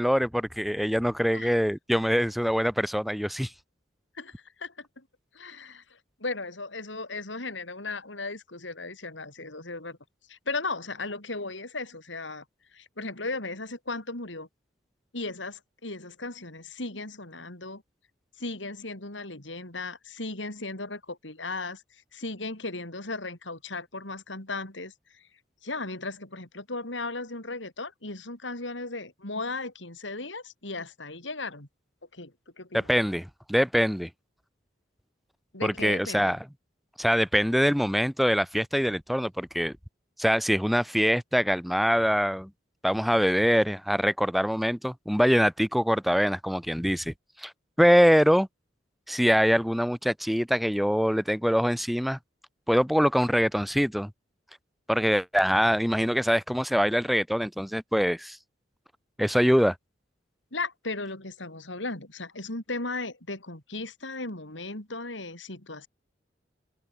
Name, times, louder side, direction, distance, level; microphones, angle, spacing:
voice 1, 0.0-3.5 32.7-34.1 35.6-36.4 37.0-39.7 40.2-42.5 42.8-47.1 47.4-47.5 47.8-48.5 49.1-52.2 52.7-54.1 54.9-58.4 59.2-59.7, equal, ahead, 1.4 m, -24 dB
voice 2, 4.6-5.0 5.3-10.0 10.3-12.4 12.7-14.5 15.1-17.8 18.4-21.8 22.1-25.2 25.6-31.7 32.1-32.9 35.5-36.4 60.5-65.9, left 3 dB, 90° left, 5.5 m, -36 dB
head